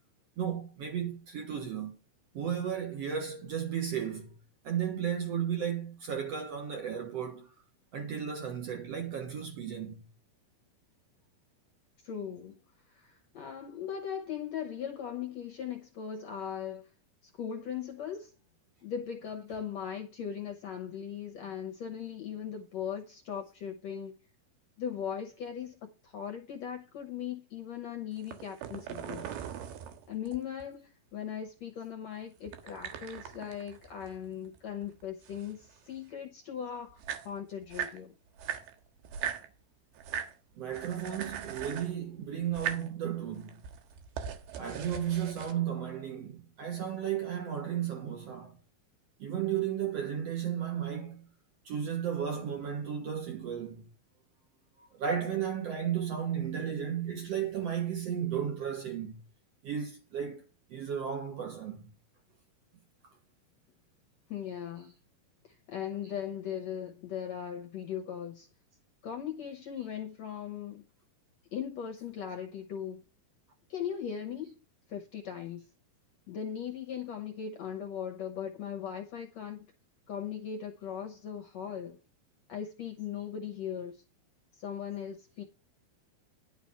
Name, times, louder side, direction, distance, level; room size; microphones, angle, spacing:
voice 1, 0.4-2.0 2.3-4.3 4.6-7.5 7.9-10.0 40.6-43.6 44.6-48.6 49.2-51.3 51.7-53.9 54.8-59.2 59.6-60.4 60.7-61.9 69.8-69.9, right 8 dB, 55° right, 2.0 m, -34 dB
voice 2, 12.0-12.6 12.9-16.9 17.2-18.3 18.8-24.1 24.8-29.3 30.1-38.1 64.3-64.9 65.4-68.5 69.0-70.8 71.5-73.0 73.7-74.5 74.9-75.7 76.3-79.6 80.1-82.0 82.5-84.0 84.6-85.4, left 8 dB, 70° left, 1.6 m, -39 dB
sound 1, 28.2-30.6 32.5-34.6 34.8-36.0 36.6-36.7 36.9-38.0 38.4-39.5 39.9-40.3 40.7-42.0 42.5-42.9 43.4-45.5, right 9 dB, 90° right, 3.2 m, -39 dB
11.0 x 5.8 x 5.8 m
omnidirectional pair, 4.3 m